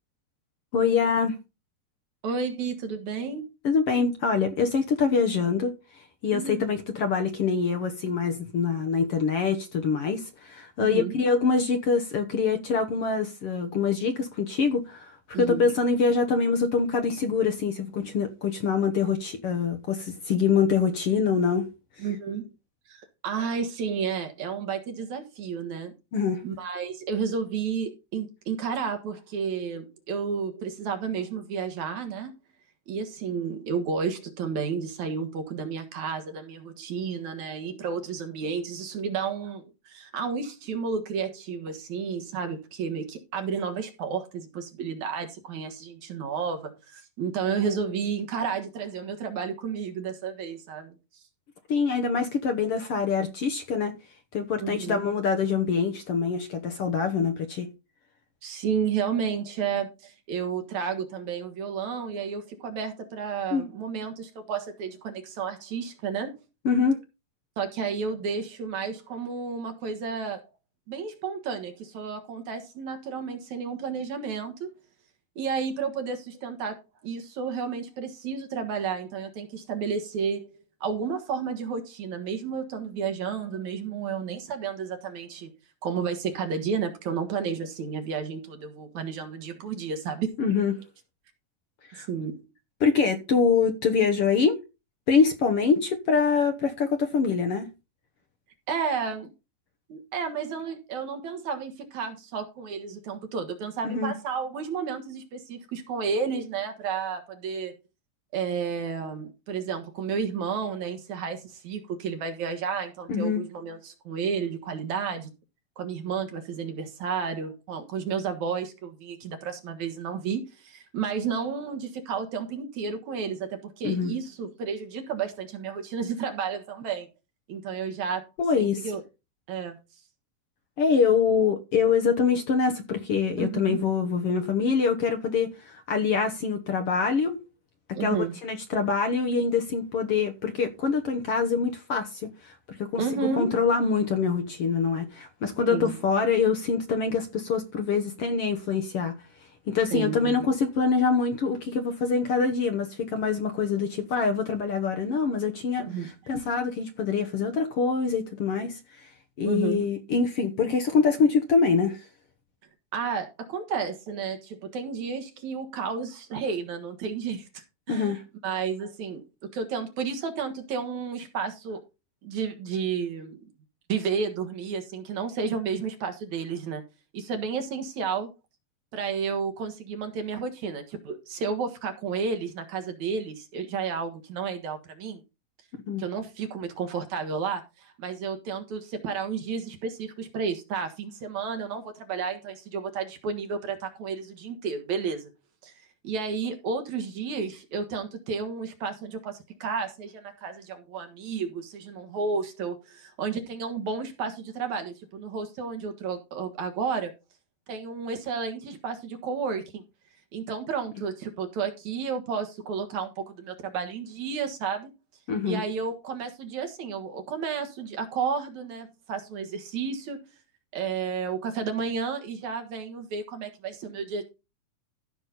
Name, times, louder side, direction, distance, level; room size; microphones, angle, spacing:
voice 1, 0.7-1.4 3.6-21.7 26.1-26.4 51.7-53.9 54.3-57.7 63.5-63.6 66.7-67.0 90.4-90.7 91.9-92.1 92.8-94.6 95.1-97.7 103.8-104.1 113.1-113.4 123.8-124.1 128.4-128.9 130.8-137.4 138.0-138.2 138.4-149.1 149.7-155.9 156.3-159.1 159.4-162.0 167.9-168.2 185.9-186.0 215.3-215.6, left 5 dB, 60° left, 1.7 m, -25 dB
voice 2, 2.2-3.4 6.3-6.7 10.8-11.1 15.3-15.7 22.0-22.5 22.9-25.9 26.4-32.3 32.9-51.0 54.6-55.0 58.4-66.4 67.6-70.4 70.9-74.7 75.4-76.8 77.0-80.4 80.8-85.5 85.8-90.4 92.1-92.4 98.7-99.3 99.9-107.8 108.3-115.3 115.8-127.1 127.5-128.2 128.5-129.0 129.5-129.8 133.4-133.8 137.9-138.4 143.0-143.6 145.7-146.0 149.9-150.4 155.8-156.1 159.4-159.9 162.9-171.8 172.2-173.4 173.9-176.8 177.1-178.3 178.9-185.2 186.0-195.3 195.6-195.7 196.0-207.1 207.7-209.8 210.3-214.9 215.4-220.2 220.7-224.2, right 6 dB, 70° right, 2.8 m, -32 dB
14.5 x 6.2 x 4.0 m
omnidirectional pair, 3.6 m